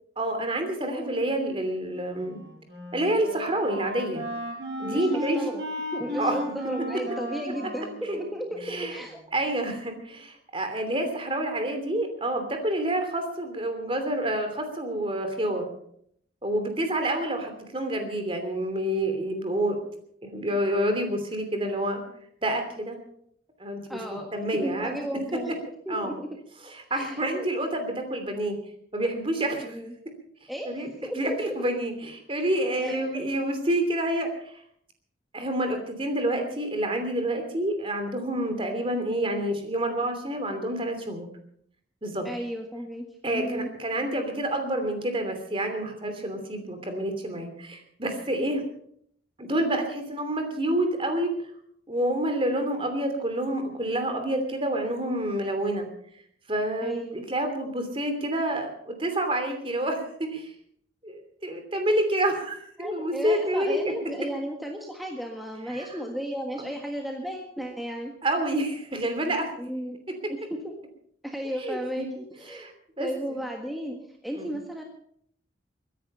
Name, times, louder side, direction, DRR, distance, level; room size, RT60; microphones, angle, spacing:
voice 1, 0.2-2.4 2.9-4.2 4.8-5.4 6.2-6.3 8.1-8.2 8.7-8.9 9.3-15.7 16.4-19.8 20.2-22.0 22.4-23.0 23.6-24.9 25.9-26.1 26.6-28.6 28.9-29.8 30.6-30.9 31.1-34.6 35.3-41.3 42.0-42.3 43.2-48.6 49.4-51.3 51.9-55.9 56.5-60.5 61.0-63.9 65.7-65.9 66.6-66.7 68.2-69.5 71.6-72.0 72.5-73.4 74.3-74.5, right 1 dB, 30° right, 6 dB, 2.9 m, -28 dB
Wind instrument woodwind instrument, 2.2-9.3, left 1 dB, 65° right, 6.2 m, -35 dB
voice 2, 4.8-5.6 5.9-9.2 23.9-25.6 25.8-26.4 26.9-27.5 29.6-29.9 30.5-31.5 32.8-33.2 42.2-43.7 56.8-57.2 62.8-68.1 69.6-70.0 70.3-70.7 71.2-72.7 73.0-74.8, equal, ahead, 1 dB, 1.5 m, -34 dB
22.5 x 10.5 x 5.6 m, 0.68 s
head